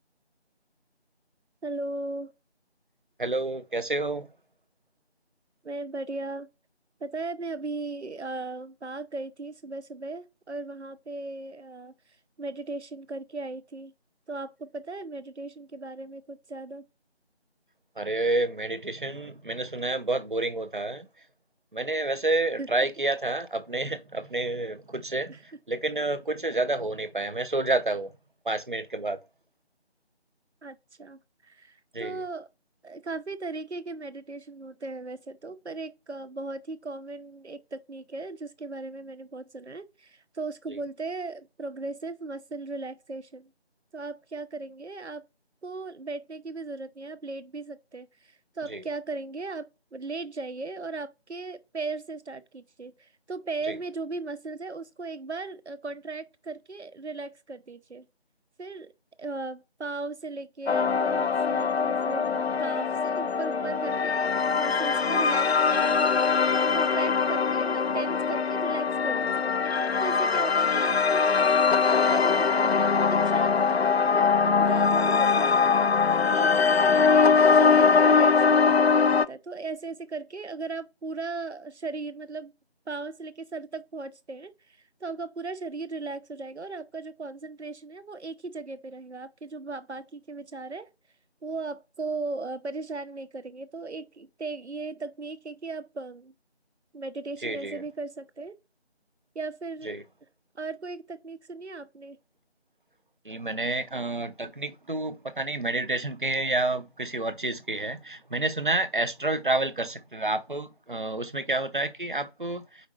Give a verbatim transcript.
Hello. Hello. कैसे हो? मैं बढ़िया। पता है मैं अभी अ, बाग गई थी सुबह सुबह और वहाँ पे मेडिटेशन करके आई थी। तो आपको पता है मेडिटेशन के बारे में कुछ ज़्यादा? अरे, मेडिटेशन मैंने सुना है बहुत बोरिंग होता है। मैंने वैसे ट्राई किया था अपने अपने खुद से, लेकिन अ, कुछ ज़्यादा हो नहीं पाया। मैं सो जाता हूँ पाँच मिनट के बाद। अच्छा। जी। तो काफ़ी तरीके के मेडिटेशन होते हैं वैसे तो, पर एक अ, बहुत ही कॉमन एक तकनीक है जिसके बारे में मैंने बहुत सुना है। तो उसको जी। बोलते हैं प्रोग्रेसिव मसल रिलैक्सेशन। तो आप क्या करेंगे, आपको बैठने की भी ज़रूरत नहीं है, आप लेट भी सकते हैं। तो आप जी। क्या करेंगे, आप लेट जाइए और आपके पैर से स्टार्ट कीजिए। तो पैर जी। में जो भी मसल्स है उसको एक बार कॉन्ट्रैक्ट करके रिलैक्स कर दीजिए। फिर अ, पाँव से लेके एंकल से लेके फिर काफ से ऊपर ऊपर करके मसल्स को रिलैक्स कॉन्ट्रैक्ट करके टेंस करके रिलैक्स कर दीजिए। तो इससे क्या होता है कि आपका दिमाग का जो धड़कन है वो एकदम शांत हो जाता है, पूरा जो ध्यान आपका शरीर में रिलैक्स होने लगता है। तो ऐसे ऐसे करके अगर आप पूरा शरीर मतलब पाँव से लेके सर तक पहुंचते हैं तो आपका पूरा शरीर रिलैक्स हो जाएगा और आपका जो कंसंट्रेशन है वो एक ही जगह पे रहेगा। आपके जो बा, बाकी के विचार है वो आपको अ, परेशान नहीं करेंगे। तो एक ते, ये तकनीक है कि आप मेडिटेशन जी। जी। ऐसे भी कर सकते हैं या फिर जी। और कोई एक तकनीक सुनी है आपने? जी, मैंने अ, टेक्निक तो पता नहीं मेडिटेशन की है या किसी और चीज़ की है। मैंने सुना है एस्ट्रल ट्रैवल कर सकते हो आप। अ, उसमें क्या होता है कि आप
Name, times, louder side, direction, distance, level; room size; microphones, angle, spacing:
voice 1, 1.6-2.3 5.6-6.5 7.0-11.9 12.4-13.9 14.3-16.8 22.6-22.7 25.3-25.4 30.6-32.5 32.8-43.5 43.9-45.2 45.6-58.1 58.6-58.9 59.2-69.5 70.0-75.9 76.3-82.5 82.9-90.9 91.4-96.3 96.9-98.6 99.3-100.0 100.5-102.2, right 3 dB, 90° right, 0.9 m, -37 dB
voice 2, 3.2-4.3 18.0-21.1 21.7-25.4 25.7-28.1 28.5-29.2 31.9-32.2 48.7-48.8 53.7-53.8 70.4-70.5 97.4-97.8 99.8-100.0 103.2-112.9, right 2 dB, 50° right, 0.7 m, -29 dB
sound 1, 60.7-79.3, left 5 dB, 70° left, 0.5 m, -22 dB
5.1 x 4.1 x 5.3 m
figure-of-eight pair, 175°, 33 cm